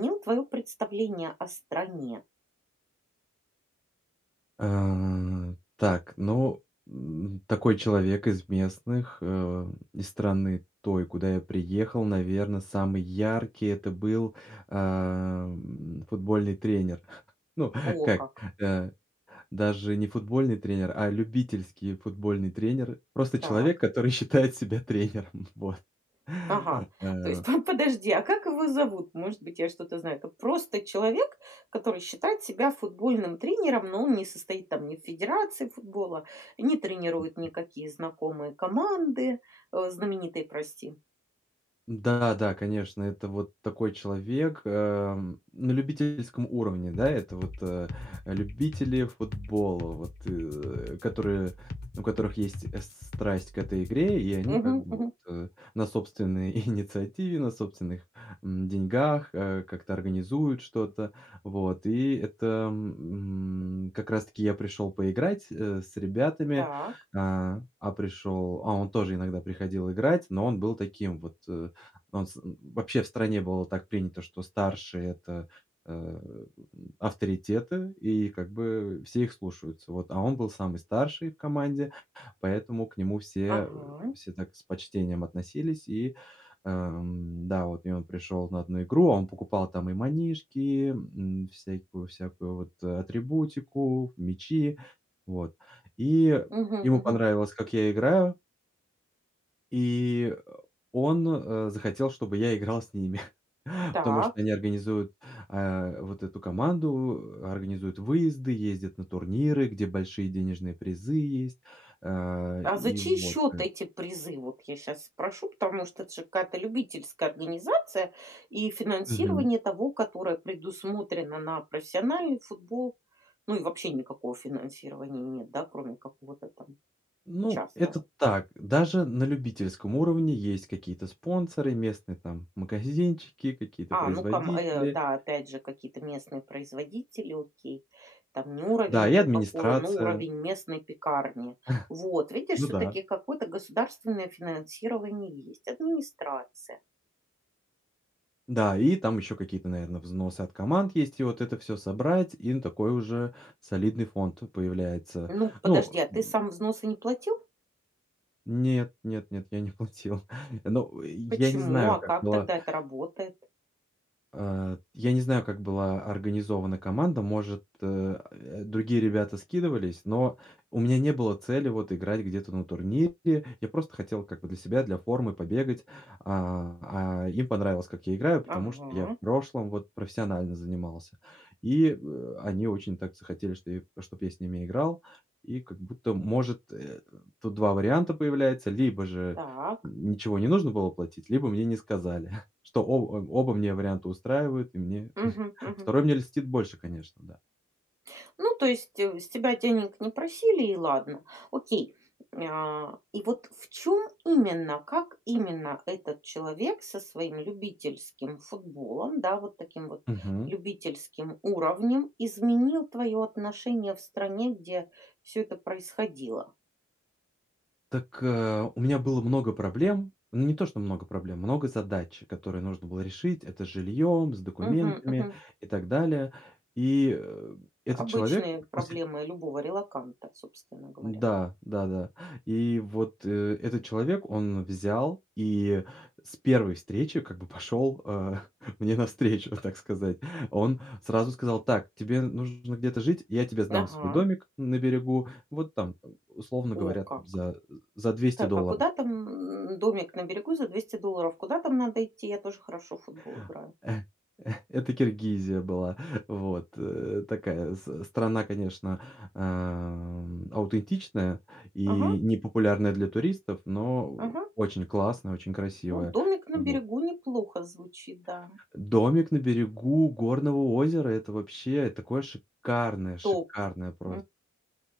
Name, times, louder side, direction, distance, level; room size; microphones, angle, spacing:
voice 1, 0.0-2.2 17.8-18.1 23.4-23.7 26.5-41.0 54.5-55.1 66.6-66.9 83.5-84.1 96.5-97.2 103.9-104.3 112.6-122.9 123.5-126.0 126.2-126.3 127.6-127.9 133.9-135.6 135.9-139.1 139.5-141.5 141.9-142.6 143.3-146.4 155.3-157.4 161.5-163.3 178.5-179.2 189.4-189.8 195.2-195.9 198.1-201.9 202.3-203.4 203.7-209.5 209.8-216.5 224.6-225.3 228.0-230.1 230.7-231.1 243.7-244.2 246.8-247.2 248.4-253.7 261.9-262.1 264.2-264.5 265.9-268.6 273.2-273.5 274.1-274.2, right 1 dB, 15° right, 0.7 m, -31 dB
voice 2, 4.6-6.6 6.9-17.2 17.6-18.9 19.3-25.8 26.3-27.4 41.9-51.7 52.0-75.6 75.9-76.5 76.8-83.8 84.1-94.9 95.3-96.5 96.8-98.3 99.7-100.6 100.9-103.3 103.7-113.6 119.1-119.5 127.3-132.0 132.2-134.9 138.9-140.2 141.7-141.9 142.6-142.9 148.5-155.3 155.6-155.9 156.1-156.2 158.5-162.5 164.3-185.2 185.5-187.0 187.4-189.4 189.8-192.4 192.7-197.3 210.1-210.5 217.9-228.4 228.7-229.0 231.0-248.8 253.2-253.5 253.8-254.0 254.4-264.2 264.6-266.1 266.5-266.8 268.7-274.2, equal, ahead, 0.3 m, -29 dB
sound 1, 46.9-54.6, left 2 dB, 45° left, 0.6 m, -40 dB
2.8 x 2.2 x 3.3 m
head